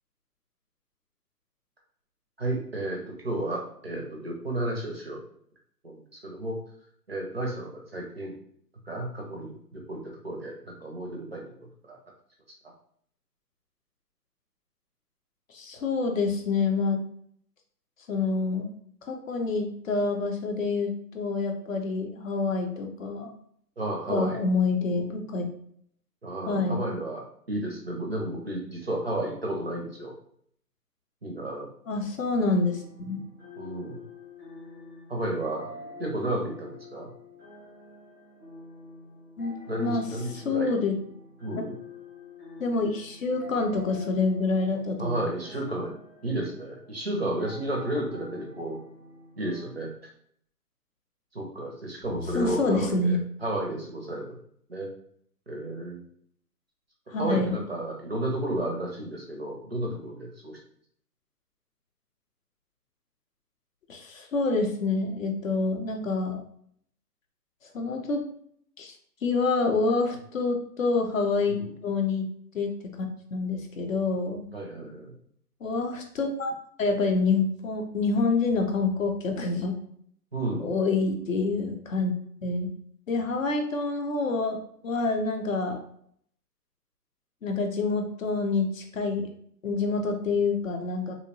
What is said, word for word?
はい、えっと、今日は、えっと、旅行の話をしようと思うんですけども、えっと、愛さんは最近とか、過去に旅行行ったところで、なんか思い出深いところとかあったりしますか？そうですね。まあ、その、過去に行った場所で言うと、やっぱりハワイとかああ、ハワイ。が思い出うん。深い。ああ、ハはい。ワイはいいですね。ぼでも僕、実はハワイ行ったことないんですよ。いいな。あ、そうなんですね。うん。ハワイは結構長く行ったんですか？何まあ、日、何日ぐらい？そうです。うん。でも、一週間とかそれぐらいだったと思ああ、います。一週間、いいですね。一週間お休みが取れるってだけで、こう、いいですよね。そっか。で、しかもそれそう、をそうハワイで、ですね。ハワイで過ごされたんですね。えー、ハワイってなんはい。かいろんなところがあるらしいんですけど、どんなところで過ごしたんですそうですね。えっと、なんか、その時は、オアフ島とハワイか？島に行ってって感じなんですけど、うん。はいはいはい。オアフ島はやっぱり日本、日本人の観光客がうん。多いっていう感じで。で、ハワイ島の方はなんか、なんか地元に近い、地元っていうか、なんか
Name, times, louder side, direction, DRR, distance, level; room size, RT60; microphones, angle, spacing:
voice 1, 2.4-5.2 5.8-6.6 7.1-8.3 8.8-11.4 11.8-12.0 23.8-24.4 24.9-25.0 26.2-30.1 31.2-31.7 33.6-34.0 35.1-35.7 36.0-37.1 39.7-40.7 41.4-41.7 45.0-46.0 46.2-48.8 49.4-49.9 51.3-54.4 54.7-54.9 55.5-56.0 57.2-60.6 71.5-71.7 74.5-75.1 80.3-80.7, right 1 dB, 40° right, -1 dB, 0.4 m, -32 dB
voice 2, 15.5-17.0 18.1-18.7 19.1-23.3 24.1-25.5 26.5-26.9 31.9-33.2 39.4-39.5 39.8-40.1 40.3-41.0 42.6-45.3 52.3-53.2 57.1-57.6 63.9-66.4 67.7-68.2 68.8-68.9 69.2-72.3 72.5-72.7 73.0-74.4 75.6-76.5 76.8-79.8 80.6-82.1 82.4-82.7 83.1-85.8 87.4-89.3 89.6-91.1, left 3 dB, 55° left, 3 dB, 0.5 m, -27 dB
sound 1, 32.7-49.7, left 3 dB, 10° left, 0.6 m, -46 dB
2.7 x 2.0 x 2.7 m, 0.65 s
figure-of-eight pair, 145°, 49 cm